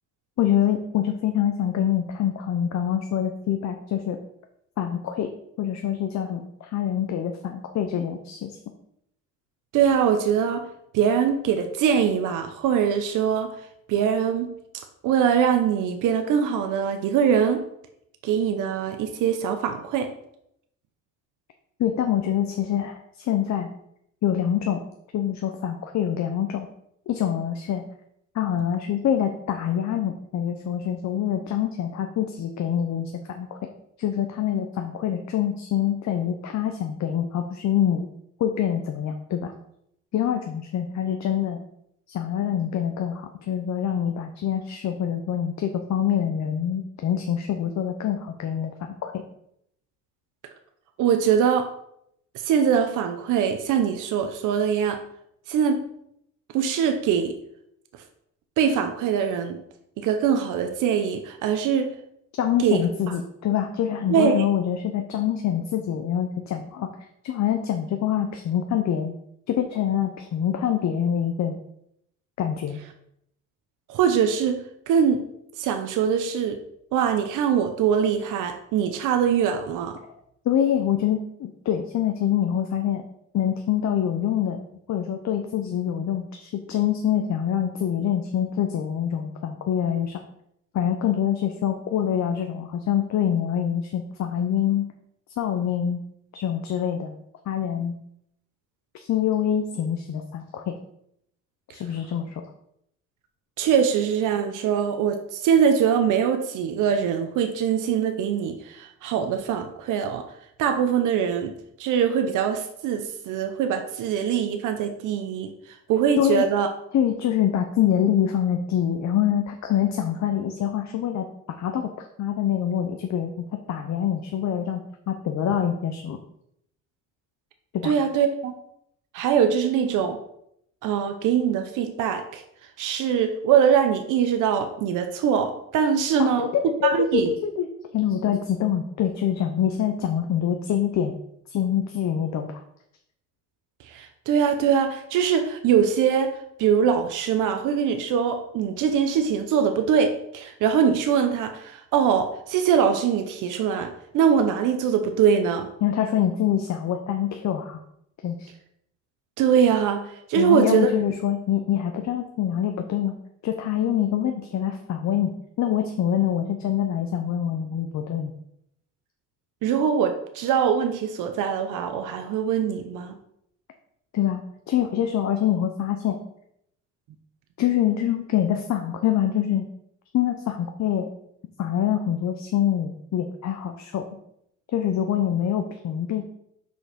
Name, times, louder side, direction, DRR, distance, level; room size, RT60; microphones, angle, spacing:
voice 1, 0.4-4.2 4.8-5.3 5.6-8.6 21.8-23.7 24.2-24.8 25.1-26.7 27.1-27.8 28.3-33.6 34.0-38.1 38.4-39.5 40.1-41.6 42.1-48.7 49.0-49.2 62.4-66.9 67.2-69.1 69.5-71.5 72.4-72.8 80.4-83.0 83.3-84.6 84.9-90.2 90.7-94.9 95.4-96.0 96.3-97.2 97.5-98.0 98.9-100.7 101.7-102.3 116.2-116.5 116.9-121.3 121.6-121.9 122.2-124.8 125.1-126.2 127.7-127.9 136.2-136.5 136.8-137.7 137.9-141.1 141.5-142.6 155.8-157.8 158.2-158.5 160.4-163.1 163.4-168.3 174.1-176.2 177.6-179.6 180.1-181.1 181.6-184.0 184.7-186.2, left 10 dB, 65° left, 5 dB, 0.8 m, -25 dB
voice 2, 9.7-13.6 13.9-17.6 18.2-20.1 51.0-51.7 52.3-55.0 55.5-55.8 56.5-57.4 58.6-59.6 60.0-62.0 62.6-63.2 64.1-64.4 73.9-75.3 75.6-76.6 76.9-80.0 101.7-101.8 103.6-110.3 110.6-111.5 111.8-116.7 127.8-128.5 129.1-130.2 130.8-132.4 132.8-136.5 136.8-137.3 143.8-155.7 159.4-160.9 169.6-173.2, right 7 dB, 85° right, 6 dB, 0.8 m, -23 dB
6.3 x 5.1 x 5.1 m, 0.75 s
cardioid pair, 90°, 30 cm